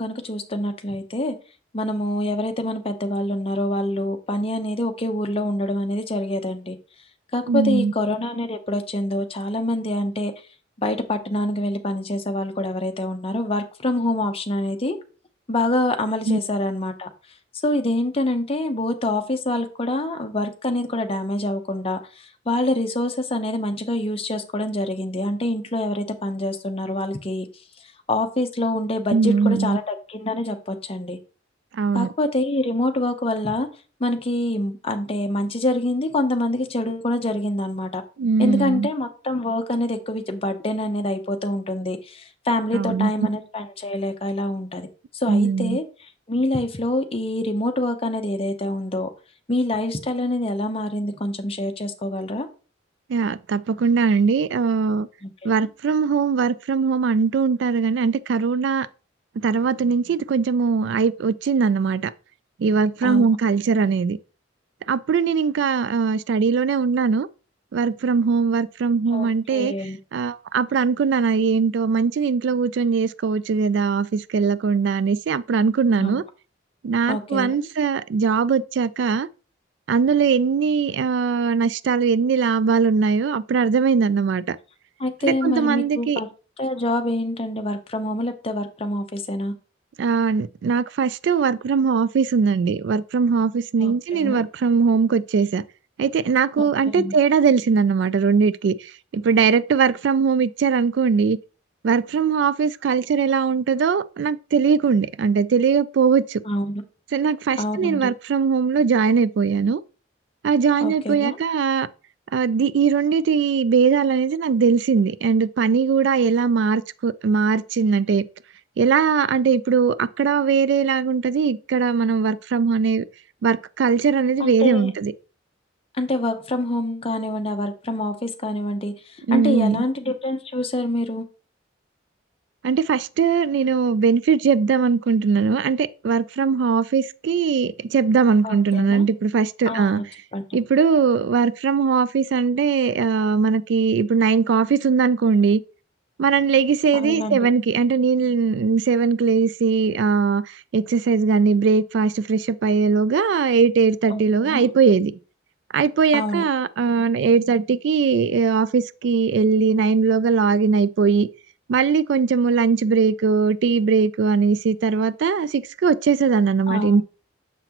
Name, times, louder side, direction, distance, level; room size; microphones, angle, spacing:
voice 1, 0.0-1.4 1.7-6.8 7.3-10.3 10.8-15.0 15.5-17.1 17.6-27.5 28.1-31.2 31.9-33.7 34.0-38.0 38.4-44.9 45.1-49.1 49.5-52.5 55.2-55.5 63.0-63.3 69.1-70.0 75.9-76.2 77.1-77.7 85.0-86.3 86.6-89.5 93.8-94.4 96.6-97.1 106.4-106.8 107.6-108.1 110.8-111.4 124.4-124.9 125.9-131.2 138.4-139.0 139.7-140.0 140.3-140.6 146.9-147.4 154.1-154.7 156.1-156.4 166.7-167.0, left 1 dB, 30° left, 0.8 m, -26 dB
voice 2, 7.5-7.9 16.3-16.4 29.1-29.8 31.7-32.1 38.2-38.9 42.7-43.1 45.3-45.8 53.1-55.1 55.4-58.9 59.4-62.1 62.6-64.2 64.9-67.3 67.7-69.7 70.1-76.2 76.8-79.3 79.9-84.6 85.2-86.2 90.0-95.6 96.0-98.7 99.1-101.4 101.8-106.4 107.1-109.8 110.4-111.9 112.3-118.2 118.8-123.1 123.4-125.1 129.3-129.8 132.6-140.0 140.5-145.6 146.2-150.4 150.7-155.1 155.7-161.3 161.7-167.0, right 5 dB, 65° right, 0.3 m, -20 dB
6.8 x 5.8 x 2.9 m
head